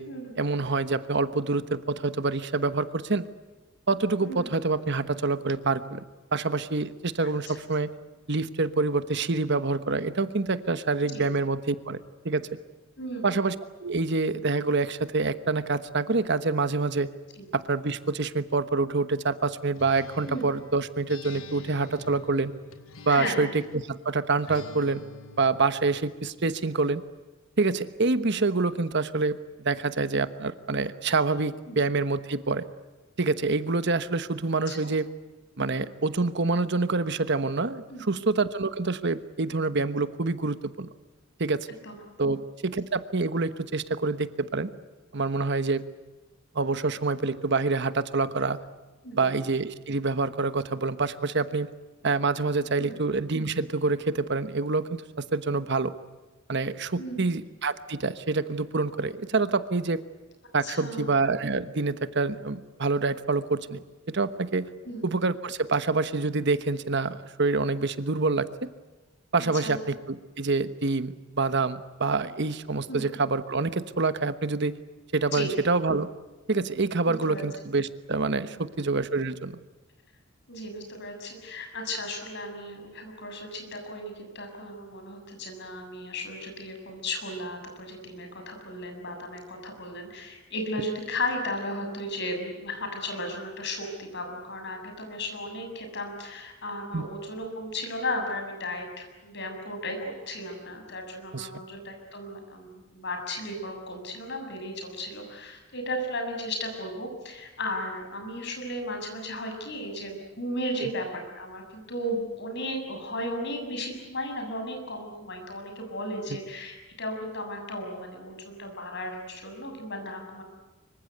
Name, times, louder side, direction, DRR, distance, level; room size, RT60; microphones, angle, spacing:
voice 1, 0.4-3.3 3.9-6.0 6.3-7.9 8.3-12.6 13.2-13.5 13.8-17.1 17.5-22.5 23.1-23.5 23.7-25.0 25.4-27.0 27.6-32.6 33.2-35.1 35.6-40.9 41.4-41.7 42.2-44.7 45.1-45.8 46.5-48.6 49.1-51.7 52.0-55.9 56.5-60.0 60.5-64.7 65.0-68.7 69.3-74.8 75.1-76.1 76.5-79.6 96.9-97.1 101.3-101.6 110.8-110.9, right 3 dB, 55° right, 12 dB, 1.2 m, -26 dB
voice 2, 13.0-13.4 17.4-17.5 20.2-20.4 23.1-23.5 31.7-31.8 34.7-34.9 37.9-38.0 41.8-42.0 42.2-42.4 49.0-49.3 52.8-53.0 57.0-57.4 60.6-61.1 64.8-65.0 69.5-69.8 72.9-73.0 75.3-75.5 77.1-77.4 78.5-78.7 80.5-100.0 100.3-120.4, left 1 dB, 55° left, 4 dB, 7.1 m, -35 dB
Acoustic guitar, 19.8-23.9 24.5-26.0, left 3 dB, 85° left, 2.5 m, -47 dB
25.5 x 24.0 x 8.0 m, 1.2 s
head